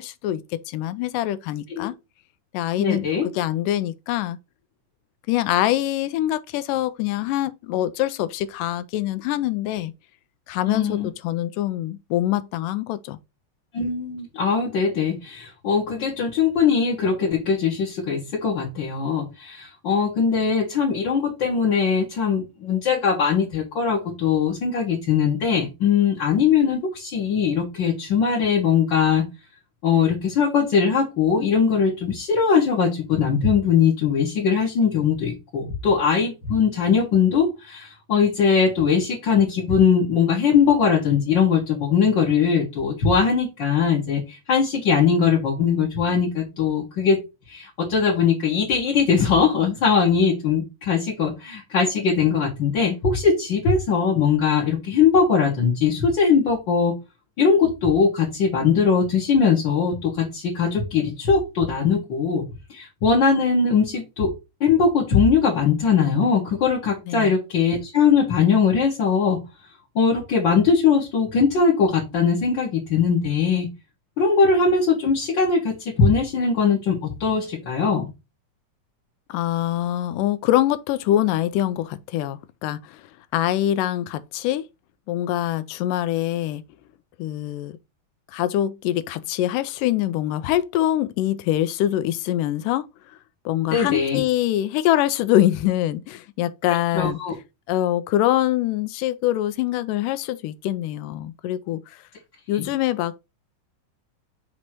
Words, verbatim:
수도 있겠지만 회사를 네. 가니까. 근데 아이는 또 네네. 그게 안 되니까 그냥 아이 생각해서 그냥 한 뭐 어쩔 수 없이 가기는 하는데 가면서도 음. 저는 좀 못마땅한 거죠. 음. 아 네네. 어 그게 좀 충분히 그렇게 느껴지실 수가 있을 것 같아요. 어 근데 참 이런 것 때문에 참 문제가 많이 될 거라고도 생각이 드는데 음 아니면은 혹시 이렇게 주말에 뭔가 어 이렇게 설거지를 하고 이런 거를 좀 싫어하셔 가지고 남편분이 좀 외식을 하시는 경우도 있고 또 아이분 자녀분도 어 이제 또 외식하는 기분 뭔가 햄버거라든지 이런 걸 좀 먹는 거를 또 좋아하니까 이제 한식이 아닌 거를 먹는 걸 좋아하니까 또 그게 어쩌다 보니까 이 대 일이 돼서 상황이 좀 가시거 가시게 된 것 같은데 혹시 집에서 뭔가 이렇게 햄버거라든지 수제 햄버거 이런 것도 같이 만들어 드시면서 또 같이 가족끼리 추억도 나누고 원하는 음식도 햄버거 종류가 많잖아요. 그거를 각자 네. 이렇게 취향을 반영을 해서 어 이렇게 만드셔도 괜찮을 것 같다는 생각이 드는데 그런 거를 하면서 좀 시간을 같이 보내시는 거는 좀 어떠실까요? 아 어 그런 것도 좋은 아이디어인 것 같아요. 그러니까 아이랑 같이 뭔가 주말에 그 가족끼리 같이 할 수 있는 뭔가 활동이 될 수도 있으면서 뭔가 한 네네. 끼 해결할 수도 있는 약간 그쵸. 어 그런 식으로 생각을 할 수도 있겠네요. 그리고 네. 요즘에 막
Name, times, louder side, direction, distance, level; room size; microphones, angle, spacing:
voice 1, 0.0-2.0 2.5-4.4 5.3-9.9 10.5-13.2 67.1-67.3 79.3-83.0 83.3-84.7 85.1-86.6 87.2-87.8 88.3-92.9 93.5-97.2 97.7-102.0 102.5-103.2, left 13 dB, 85° left, 2.2 m, -24 dB
voice 2, 2.8-3.3 10.7-11.1 13.7-29.2 29.8-57.0 57.4-62.4 62.7-64.3 64.6-69.4 70.0-73.7 74.2-78.1 93.7-94.2 96.7-97.3 102.5-102.7, left 6 dB, 45° left, 1.7 m, -20 dB
6.3 x 3.1 x 5.8 m
omnidirectional pair, 3.7 m